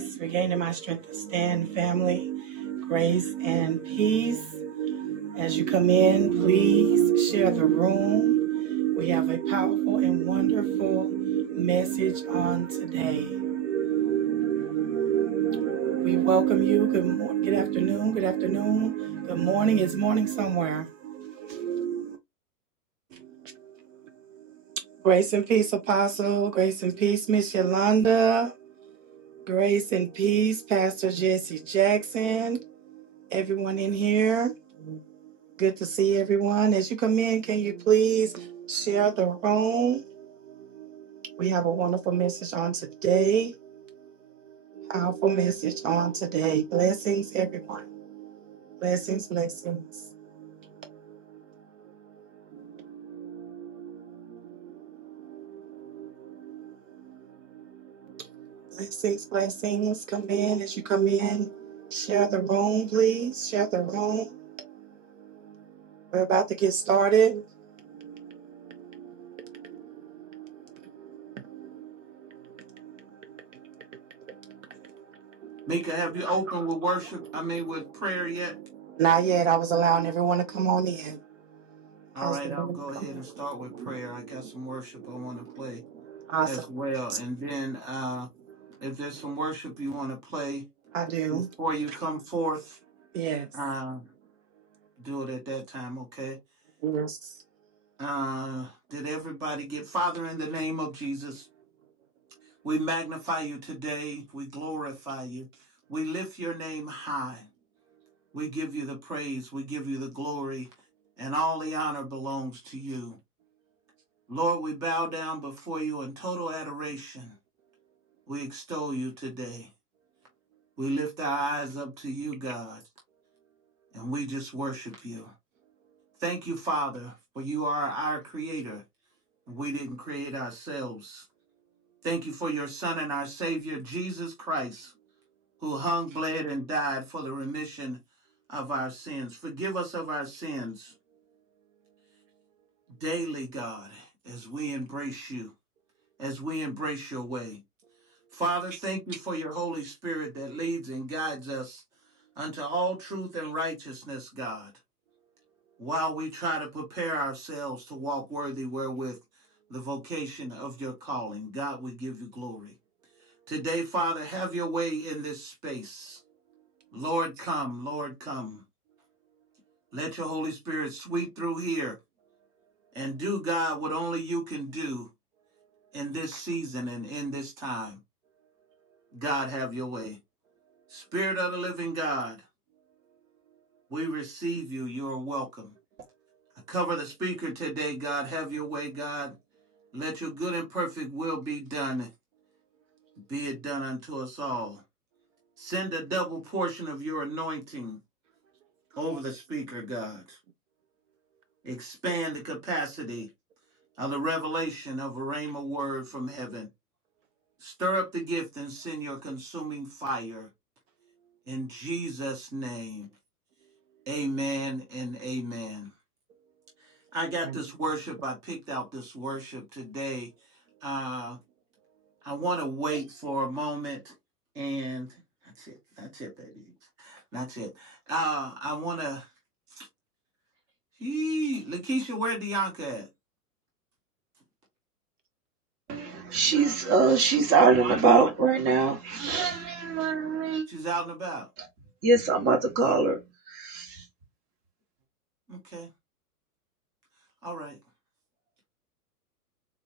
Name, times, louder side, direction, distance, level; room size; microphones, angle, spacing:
voice 1, 0.0-22.2 23.1-23.7 24.3-44.1 44.5-51.4 51.8-52.2 52.5-75.7 79.0-81.3 81.5-81.9 82.2-83.3 83.7-86.7 90.9-91.5 93.1-93.5 96.8-97.3, right 8 dB, 55° right, 0.7 m, -27 dB
voice 2, 75.7-78.6 82.1-85.8 86.4-88.3 88.8-90.7 91.3-92.8 93.5-94.1 95.0-96.4 98.0-101.5 102.6-105.5 105.9-107.5 108.3-110.7 111.2-113.2 114.3-117.3 118.3-119.7 120.8-122.8 123.9-125.3 126.2-128.8 129.5-131.2 132.0-134.9 135.6-138.0 138.5-140.9 143.0-145.5 146.2-147.6 148.3-151.8 152.4-154.7 155.8-159.2 159.7-162.7 163.5-166.2 166.9-168.6 169.9-172.0 172.9-175.1 175.9-178.0 179.1-180.2 180.9-182.4 183.9-185.7 186.7-189.3 189.9-192.1 193.3-194.8 195.6-198.0 199.0-200.4 201.6-203.3 204.0-206.7 207.6-210.5 211.5-213.1 214.1-215.9 216.8-220.3 220.8-221.4 222.2-224.1 224.5-226.7 227.0-229.3 229.7-229.9 231.0-233.1 240.7-241.5 245.5-245.9 247.4-247.8, right 2 dB, 10° right, 0.4 m, -32 dB
voice 3, 235.9-240.6 242.0-243.2 243.5-244.0, right 4 dB, 30° right, 1.4 m, -23 dB
3.9 x 2.8 x 2.7 m
hypercardioid pair, 115°, 47 cm